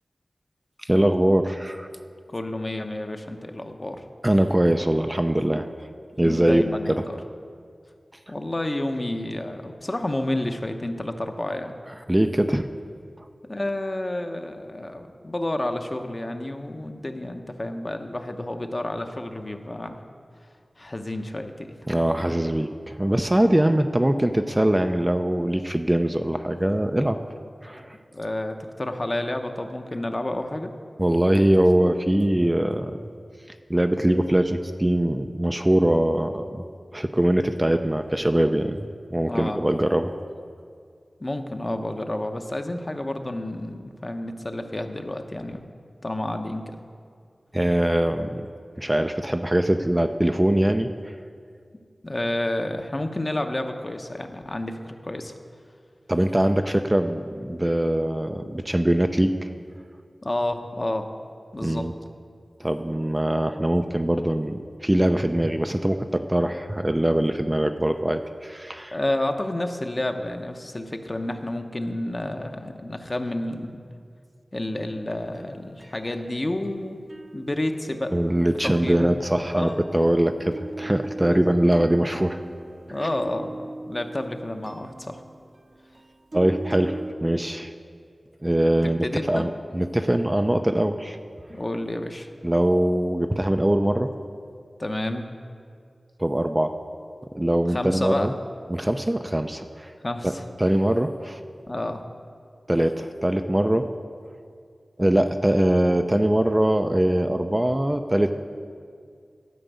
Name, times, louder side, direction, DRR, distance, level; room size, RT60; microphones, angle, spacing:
voice 1, 0.9-1.9 4.2-5.7 6.2-7.0 12.1-12.7 21.9-27.2 27.6-28.0 31.0-33.1 33.7-36.6 36.9-40.2 47.5-48.5 48.8-50.9 56.1-59.5 61.6-61.9 62.6-69.0 78.1-82.4 83.0-83.1 86.3-87.7 88.4-91.2 92.4-94.1 96.2-96.8 97.3-98.3 98.7-99.9 100.2-100.3 100.6-101.4 102.7-103.9 105.0-108.3, right 1 dB, 20° right, 7 dB, 0.4 m, -22 dB
voice 2, 2.3-4.0 6.2-7.2 8.3-11.8 13.5-20.0 20.8-21.7 28.1-30.7 39.2-39.6 41.2-45.6 46.0-46.8 52.0-55.3 60.2-61.1 61.5-61.9 68.9-73.8 74.5-77.0 77.3-78.1 78.8-79.1 79.5-79.8 81.2-81.4 82.9-83.5 83.9-85.2 88.8-89.5 91.5-92.3 94.8-95.2 97.7-98.3 100.0-100.4 101.7-102.0, left 1 dB, 35° left, 5 dB, 0.8 m, -30 dB
sound 1, 75.2-76.8 77.1-87.1, right 2 dB, 50° right, 0.7 m, -41 dB
12.5 x 5.2 x 8.0 m, 2.2 s
wide cardioid pair, 70°, 0 cm